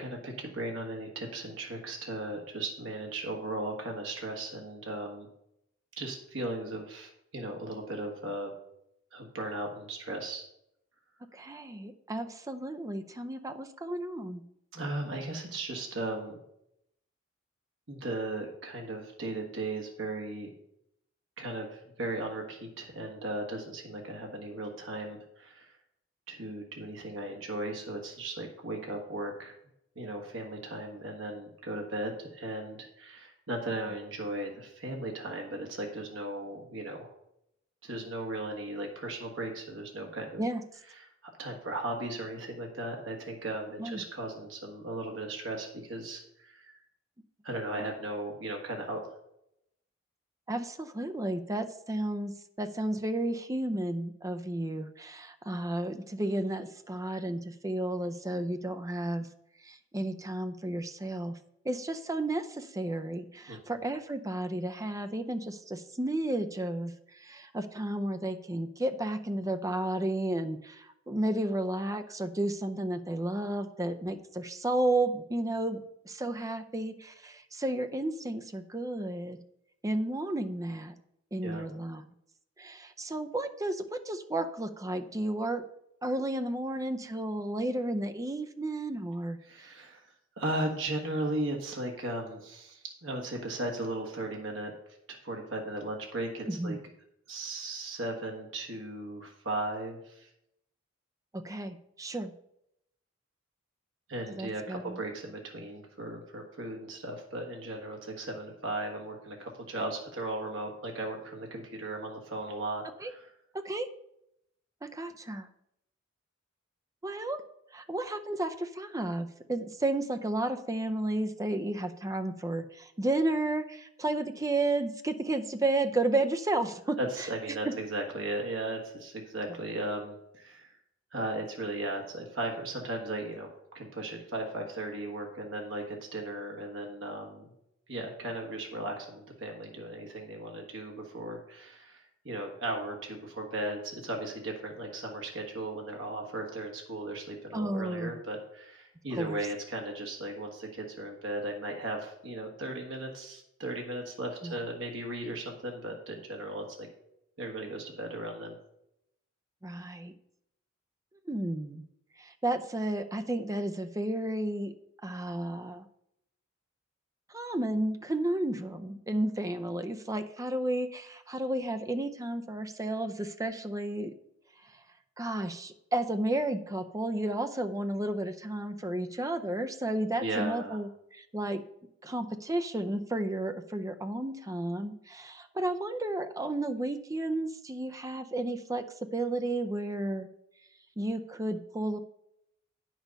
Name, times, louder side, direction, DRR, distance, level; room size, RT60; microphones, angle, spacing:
voice 1, 0.0-5.3 6.0-8.5 9.1-10.5 14.7-16.4 17.9-20.5 21.4-25.7 26.3-29.5 29.9-37.1 37.8-40.4 40.9-46.8 47.4-49.2 63.5-63.6 81.4-81.6 89.4-90.1 90.4-94.7 95.1-96.8 97.3-100.3 104.1-113.3 127.0-130.7 131.1-137.5 137.9-156.9 157.4-158.6 180.2-180.8, right 1 dB, 70° right, 1 dB, 1.5 m, -37 dB
voice 2, 11.3-14.4 40.4-40.6 43.8-44.0 50.5-52.3 52.6-59.3 59.7-61.4 61.6-66.9 67.2-75.8 76.1-79.4 79.8-80.9 81.3-82.0 82.6-85.6 86.0-89.4 96.5-96.8 101.4-102.3 104.4-105.0 113.0-113.1 113.6-113.9 114.8-115.5 117.0-117.4 117.7-127.0 147.5-148.2 149.2-149.4 154.4-154.6 159.6-160.1 161.3-161.8 162.2-164.7 165.0-165.9 167.3-174.1 175.2-181.6 182.0-188.8 189.1-190.3 191.0-192.0, right 1 dB, 15° right, 8 dB, 0.6 m, -32 dB
9.4 x 6.2 x 5.3 m, 0.78 s
head